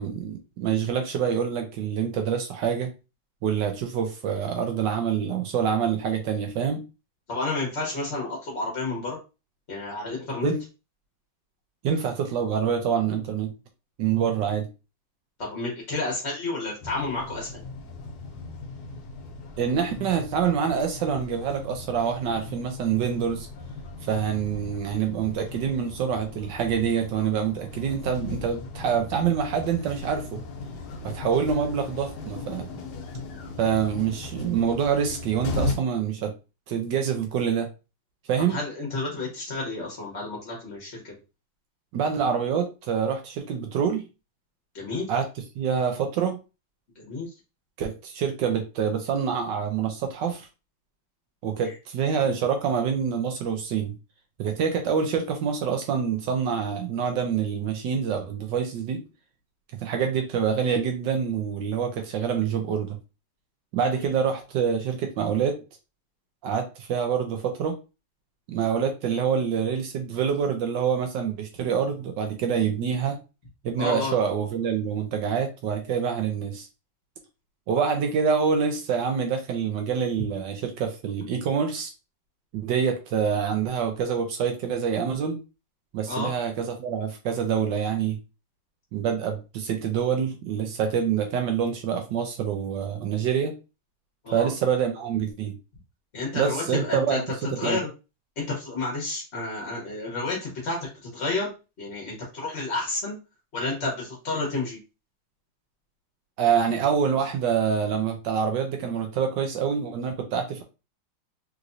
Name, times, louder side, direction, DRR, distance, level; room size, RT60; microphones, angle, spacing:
voice 1, 0.0-2.9 3.4-6.8 10.4-10.6 11.8-13.5 14.0-14.7 19.6-23.5 24.1-30.4 31.0-32.7 33.6-36.3 36.7-37.7 38.3-38.6 41.9-44.1 45.1-46.4 47.8-50.5 51.4-53.9 54.4-59.0 59.8-63.0 63.7-65.6 66.4-67.8 68.5-73.2 73.6-76.7 77.7-81.9 82.5-85.4 85.9-88.2 88.9-93.6 94.3-95.6 96.3-97.8 106.4-110.6, right 7 dB, 70° right, 5 dB, 1.2 m, -26 dB
voice 2, 7.3-9.2 9.7-10.5 15.4-17.5 38.5-41.1 44.7-45.1 47.0-47.3 51.6-51.7 64.0-64.1 73.8-74.2 86.1-86.3 94.2-94.5 96.1-97.2 97.6-97.9 98.4-101.5 101.8-103.2 103.5-104.8, left 2 dB, 45° left, -2 dB, 1.0 m, -30 dB
sound 1, 16.8-35.7, left 2 dB, 85° left, 1.6 m, -37 dB
3.2 x 3.0 x 2.6 m, 0.29 s
omnidirectional pair, 2.2 m